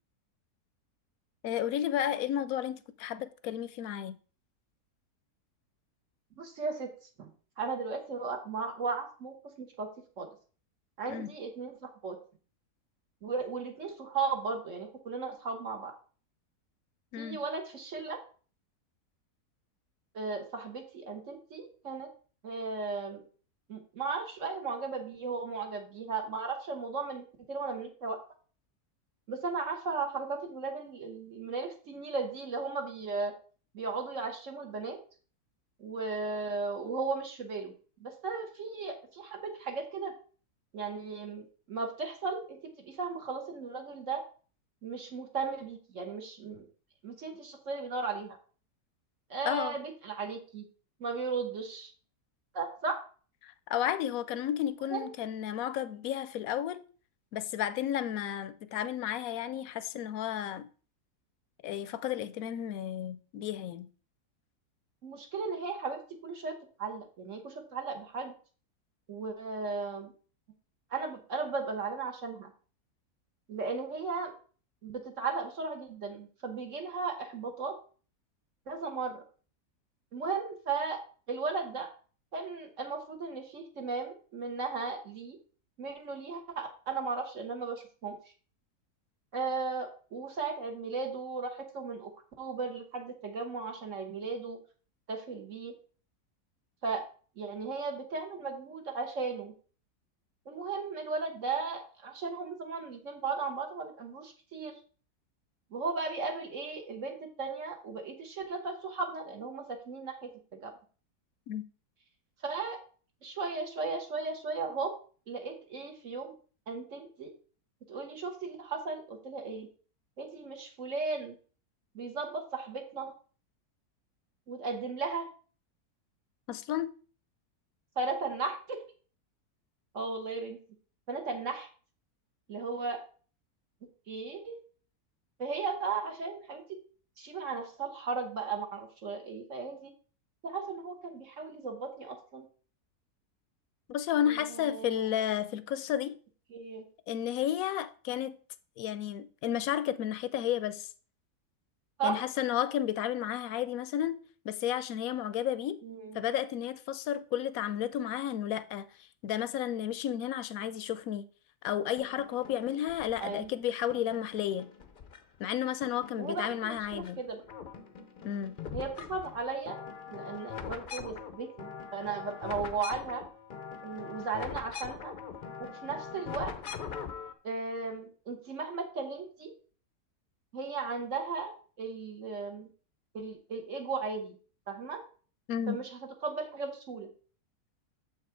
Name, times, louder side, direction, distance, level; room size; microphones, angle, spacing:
voice 1, 1.4-4.1 11.1-11.3 17.1-17.4 49.5-49.8 53.4-56.8 57.3-60.7 61.6-63.9 111.5-111.6 126.5-126.9 143.9-146.2 147.1-148.4 148.8-150.9 152.0-154.2 154.4-155.8 156.1-158.9 159.2-161.2 161.6-164.7 165.4-167.2 168.2-168.5 185.5-185.8, left 11 dB, 70° left, 0.9 m, -32 dB
voice 2, 6.4-6.9 7.2-7.3 7.6-9.9 10.2-10.3 11.0-12.2 13.2-15.9 17.2-18.2 20.1-22.1 22.4-23.2 23.7-28.2 29.3-33.3 33.7-35.0 35.8-37.7 38.0-40.2 40.7-42.6 42.8-44.2 44.8-46.6 47.0-48.4 49.3-50.6 51.0-51.9 52.5-52.9 54.9-55.1 65.0-68.3 69.1-70.1 70.9-72.5 73.5-74.3 74.8-77.8 78.7-79.2 80.1-81.0 81.3-81.9 82.3-85.4 85.8-88.2 89.3-92.1 92.4-94.6 95.1-95.7 96.8-97.0 97.4-99.5 100.5-104.8 105.7-110.3 110.6-110.7 112.4-112.8 113.2-115.0 115.3-116.3 116.7-117.3 117.9-119.7 120.2-121.3 121.9-123.1 124.5-125.3 128.0-128.8 129.9-130.6 131.1-131.7 132.5-133.0 134.1-134.6 135.4-136.8 137.2-139.9 140.4-142.4 144.3-145.2 146.5-146.9 152.0-152.2 155.8-156.2 163.2-163.5 166.2-167.4 168.7-169.8 170.1-173.2 173.8-175.1 175.7-176.5 177.4-179.5 180.5-182.7 183.1-184.4 184.7-185.0 185.7-187.1, right 4 dB, 55° right, 1.4 m, -36 dB
sound 1, 162.0-163.5 163.9-165.5 165.8-167.1 167.4-177.3, left 6 dB, 55° left, 0.6 m, -43 dB
7.1 x 4.8 x 4.4 m
omnidirectional pair, 1.6 m